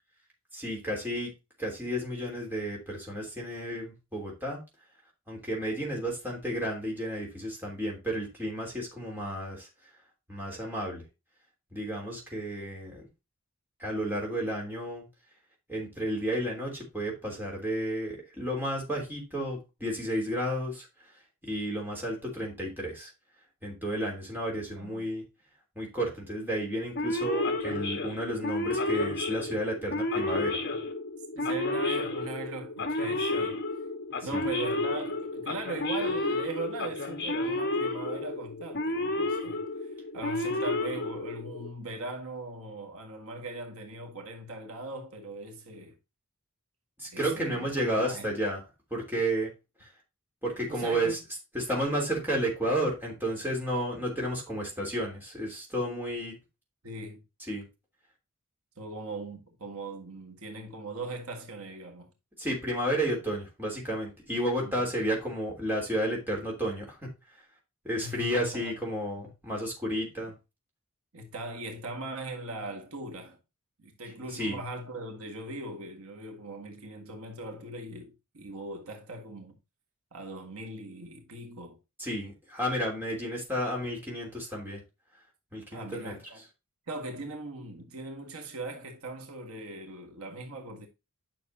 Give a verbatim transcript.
Sí, casi, casi diez millones de personas tiene Bogotá, aunque Medellín es bastante grande y llena de edificios también, pero el clima sí es como más, más amable. Digamos que a lo largo del año, entre el día y la noche, puede pasar de lo más bajito, dieciséis grados, y lo más alto, treinta y tres en todo el año. Es una variación muy, muy corta. Entonces de ahí viene incluso el, uno de los nombres que es la ciudad de la eterna primavera. Sí, una, una vez lo escuché. No, pero verdad, claro, igual es verdad, es siempre una primavera constante, ¿no? O sea, a no ser tal vez algún verano anormal que hayan tenido cuarenta grados, pero ese, Creo que no ese hemos llegado hasta no. allá, porque, porque O como sea, es, ves, estamos más cerca del Ecuador, entonces no, no tenemos como estaciones. Es todo muy, sí, sí. o como, como tienen como dos estaciones, digamos. Sí, primavera y otoño, básicamente. Y Bogotá sería como la ciudad del eterno otoño. Es fría, así como más oscurita. Está, y está más en la altura. Está incluso más Sí, alto de donde yo vivo, que yo vivo como a mil quinientos metros de altura y, y Bogotá está como a dos mil y pico. sí. Ah, mira, Medellín está a mil quinientos también. mil Ah, quinientos mira. metros. Claro que tienen, tienen muchas ciudades que están sobre el- la misma cordillera.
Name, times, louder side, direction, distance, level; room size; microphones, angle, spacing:
voice 1, 0.5-1.3 1.6-4.6 5.3-9.7 10.3-11.0 11.7-13.0 13.8-15.0 15.7-20.9 21.4-23.1 23.6-25.2 25.7-30.6 34.3-34.5 47.0-48.6 48.9-49.5 50.4-51.2 51.5-56.3 57.5-57.7 62.4-67.0 67.8-70.3 74.3-74.6 82.0-84.8 85.5-86.1, right 1 dB, 10° right, 3.2 m, -32 dB
voice 2, 24.7-25.1 31.3-33.6 34.2-46.0 47.1-48.3 50.7-51.2 56.8-57.2 58.8-62.1 64.6-64.9 68.0-68.7 69.2-69.3 71.1-73.4 73.8-79.6 80.1-81.8 85.7-86.4 86.9-90.9, right 2 dB, 70° right, 1.7 m, -40 dB
Male speech man speaking / Siren, 26.9-41.7, left 2 dB, 45° left, 1.5 m, -31 dB
9.2 x 6.2 x 2.7 m
head